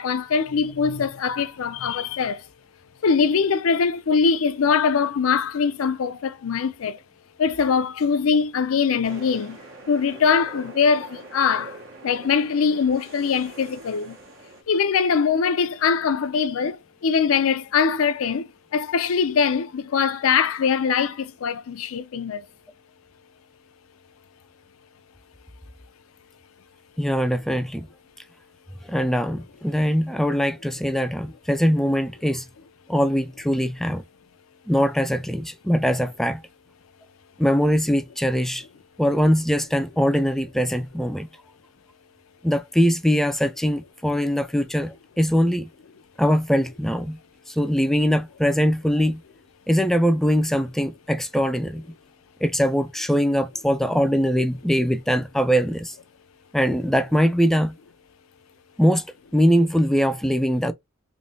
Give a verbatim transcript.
constantly pulls us away from ourselves. So, living the present fully is not about mastering some perfect mindset, it's about choosing again and again to return to where we are, like mentally, emotionally, and physically. Even when the moment is uncomfortable, even when it's uncertain, especially then, because that's where life is quietly shaping us. Yeah, definitely. And um, then I would like to say that uh, present moment is all we truly have, not as a clinch, but as a fact. Memories we cherish were once just an ordinary present moment. The peace we are searching for in the future is only our felt now. So living in the present fully isn't about doing something extraordinary. It's about showing up for the ordinary day with an awareness. And that might be the most meaningful way of living the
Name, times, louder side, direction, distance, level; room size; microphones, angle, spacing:
voice 1, 0.0-2.5 3.0-7.0 7.4-9.6 9.9-14.2 14.7-22.5, left 6 dB, 75° left, 0.5 m, -22 dB
sound 1, 9.0-14.6, right 2 dB, 70° right, 1.2 m, -43 dB
voice 2, 27.0-27.9 28.9-32.5 32.9-34.0 34.7-36.4 37.4-38.6 39.0-41.3 42.4-45.7 46.2-47.2 47.5-49.2 49.7-51.9 52.4-56.0 56.5-57.7 58.8-59.1 59.3-60.7, equal, ahead, 0.3 m, -22 dB
3.1 x 3.1 x 2.7 m
head